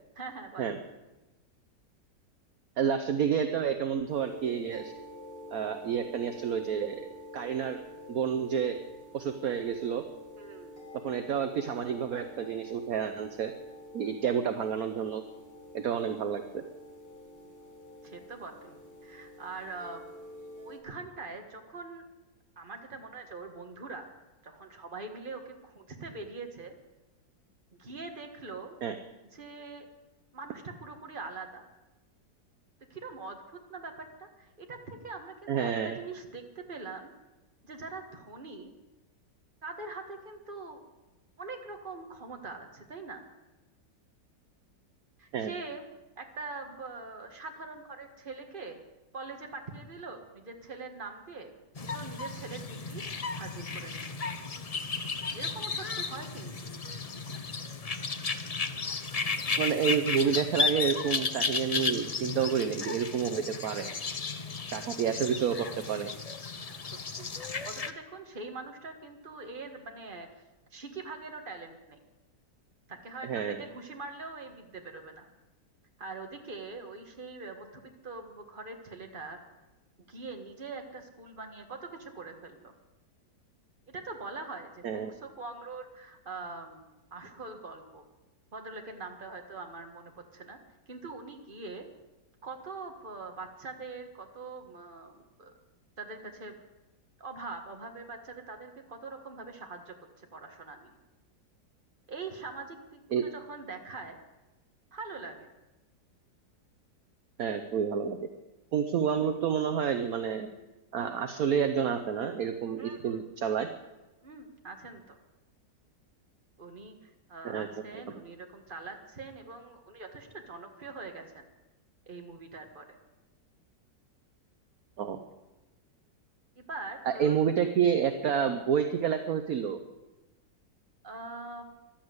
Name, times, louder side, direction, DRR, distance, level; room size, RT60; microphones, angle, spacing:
voice 1, 0.2-0.8 10.4-10.9 18.0-20.1 20.6-22.0 22.6-24.1 24.4-26.8 27.8-28.8 29.3-29.9 30.3-31.7 32.9-37.1 37.6-38.7 39.6-40.8 41.4-43.2 45.2-45.8 46.2-48.8 49.1-51.5 51.9-53.0 53.3-54.2 55.3-56.7 66.8-70.3 70.7-72.0 72.9-75.3 76.0-79.4 80.1-82.7 83.9-88.0 88.5-90.6 90.9-91.9 92.4-95.5 96.0-96.5 97.2-100.9 102.1-104.2 104.9-105.5 112.8-113.2 114.2-115.2 116.6-121.5 122.1-122.9 126.6-127.4 131.0-131.6, right 3 dB, 30° right, 4 dB, 1.8 m, -43 dB
voice 2, 2.8-4.9 5.5-7.8 8.1-8.8 9.1-10.0 10.9-13.5 13.9-15.2 15.7-16.6 28.8-29.0 35.5-36.0 45.3-45.5 59.6-63.9 64.7-66.1 73.2-73.6 84.8-85.1 103.1-103.3 107.4-108.3 108.7-110.5 110.9-113.7 117.4-117.7 125.0-125.2 127.0-129.8, right 8 dB, 60° right, 8 dB, 1.2 m, -29 dB
sound 1, 4.1-20.8, left 1 dB, 10° left, 2.6 m, -48 dB
sound 2, 51.8-67.9, left 4 dB, 50° left, 0.4 m, -34 dB
15.0 x 11.5 x 8.0 m, 1.1 s
omnidirectional pair, 1.9 m